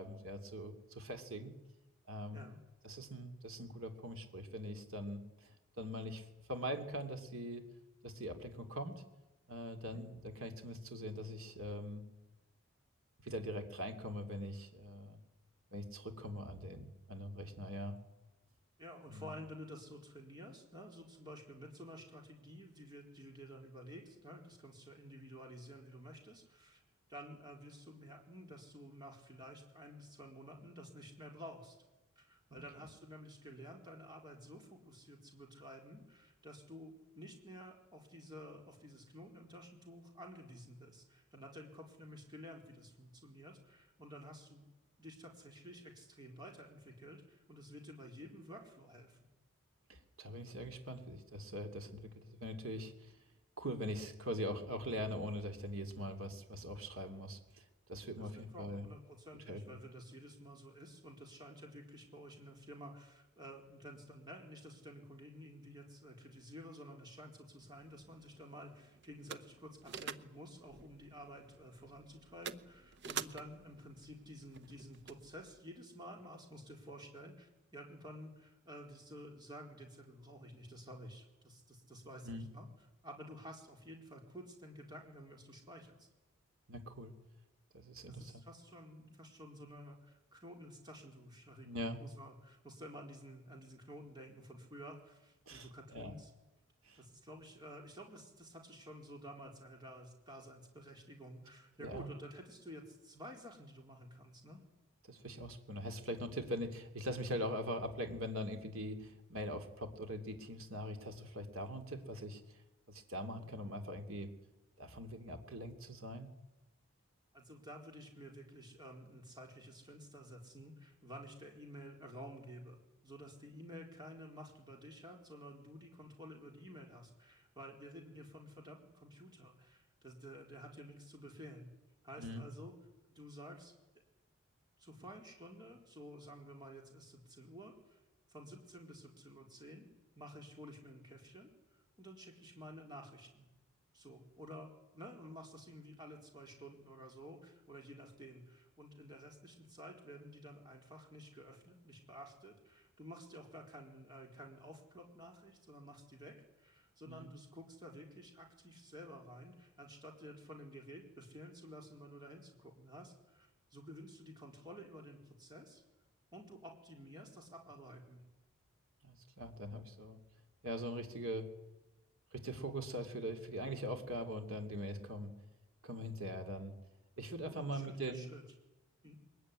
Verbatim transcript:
ja, zu, zu festigen. Ähm, Ja. das, ist ein, das ist ein guter Punkt, sprich, wenn ich es dann, dann mal nicht vermeiden kann, dass die, dass die Ablenkung kommt, äh, dann, dann kann ich zumindest zusehen, dass ich ähm, wieder direkt reinkomme, wenn ich, äh, wenn ich zurückkomme an den, an den Rechner, ja. Ja, und vor allem, wenn du das so trainierst, ne, so zum Beispiel mit so einer Strategie, die, wir, die du dir dann überlegst, ne, das kannst du ja individualisieren, wie du möchtest, dann äh, wirst du merken, dass du nach vielleicht ein bis zwei Monaten das nicht mehr brauchst. Weil dann Okay. hast du nämlich gelernt, deine Arbeit so fokussiert zu betreiben, dass du nicht mehr auf, diese, auf dieses Knoten im Taschentuch angewiesen bist. Dann hat dein Kopf nämlich gelernt, wie das funktioniert. Und dann hast du dich tatsächlich extrem weiterentwickelt und es wird dir bei jedem Workflow helfen. Da bin ich sehr gespannt, wie sich das, äh, das entwickelt. Das wäre natürlich cool, wenn ich es quasi auch, auch lerne, ohne dass ich dann jedes Mal was, was aufschreiben muss. Das wird mir auf Das jeden wird auch Fall gut hundertprozentig, weil helfen. wenn das jedes Mal so ist und das scheint ja wirklich bei euch in der Firma, äh, wenn es dann, ne, nicht, dass ich deine Kollegen irgendwie jetzt äh, kritisiere, sondern es scheint so zu sein, dass man sich da mal gegenseitig kurz ablenken muss, auch um die Arbeit äh, voranzutreiben und du dann im Prinzip diesen, diesen Prozess jedes Mal machst, musst du dir vorstellen, irgendwann äh, wirst du sagen, den Zettel brauche ich nicht, das habe ich, das, das, das weiß ich, ne? Mhm. Aber du hast auf jeden Fall kurz den Gedankengang, dass du speicherst. Na cool, das ist Das ist interessant. fast schon, fast schon so eine Knoten ins Taschentuch-Strategie. Ja, Muss man, muss da immer an diesen, an diesen Knoten denken von früher, an so ja. Cartoons. Das ist, glaube ich, äh, ich glaube, das, das hatte schon so damals eine Das- Daseinsberechtigung. Ja gut, Ja, und dann hättest du jetzt zwei Sachen, die du machen kannst, ne? das will ich ausprobieren. Hast du vielleicht noch einen Tipp, wenn ich, ich lasse mich halt auch einfach ablenken, wenn dann irgendwie die Mail aufploppt oder die Teams-Nachricht. Hast du vielleicht da noch einen Tipp, was ich, was ich da machen kann, um einfach irgendwie davon weniger abgelenkt zu sein? Also da würde ich mir wirklich ähm, ein zeitliches Fenster setzen, wann ich der E-Mail Raum gebe, sodass die E-Mail keine Macht über dich hat, sondern du die Kontrolle über die E-Mail hast. Weil wir reden hier von einem verdammten Computer. Das, der, der hat hier nichts zu befehlen. Heißt Mhm. also, du sagst, zur freien Stunde, so sagen wir mal jetzt ist siebzehn Uhr, von siebzehn bis siebzehn Uhr zehn mache ich, hole ich mir ein Käffchen und dann checke ich meine Nachrichten. So, oder ne, und machst das irgendwie alle zwei Stunden oder so, oder je nachdem. Und in der restlichen Zeit werden die dann einfach nicht geöffnet, nicht beachtet. Du machst dir auch gar keinen, äh, keinen Aufplopp-Nachricht, sondern machst die weg, sondern du Mhm. guckst da wirklich aktiv selber rein, anstatt dir von dem Gerät befehlen zu lassen, wann du da hinzugucken hast. So gewinnst du die Kontrolle über den Prozess und du optimierst das Abarbeiten. Alles klar, dann habe ich so, ja, so eine richtige, richtige Fokuszeit für die, für die eigentliche Aufgabe und dann die Mails kommen, kommen hinterher. Dann, ich würde einfach mal mit Schritt für den, Schritt. Hm?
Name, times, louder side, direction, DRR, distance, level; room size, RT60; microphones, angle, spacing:
voice 1, 0.0-1.5 2.1-2.4 2.8-5.5 5.8-7.7 8.0-9.0 9.5-12.0 13.2-15.2 15.7-18.0 19.1-19.3 32.5-32.6 49.9-53.1 53.6-57.6 57.9-58.9 59.5-59.6 82.2-82.5 86.7-87.1 87.7-88.4 91.6-92.0 95.5-96.2 96.8-97.0 101.8-102.1 105.1-112.4 112.9-114.3 114.8-116.3 132.2-132.5 157.1-157.3 169.0-170.2 170.6-171.5 172.3-175.3 175.8-176.7 177.2-178.3, equal, 80° right, 6 dB, 2.9 m, -42 dB
voice 2, 18.8-26.8 27.1-31.8 32.2-44.6 45.0-49.2 58.2-82.7 83.0-86.1 88.1-96.3 97.0-104.6 113.4-113.5 117.3-131.7 132.0-132.7 133.1-133.7 134.8-138.0 138.3-139.9 140.2-143.5 143.9-165.8 166.3-168.2 177.5-178.4 179.0-179.2, equal, 20° right, 1 dB, 4.3 m, -52 dB
sound 1, 67.6-75.6, right 7 dB, 55° right, 0.9 m, -49 dB
22.5 x 21.0 x 9.8 m, 1.0 s
head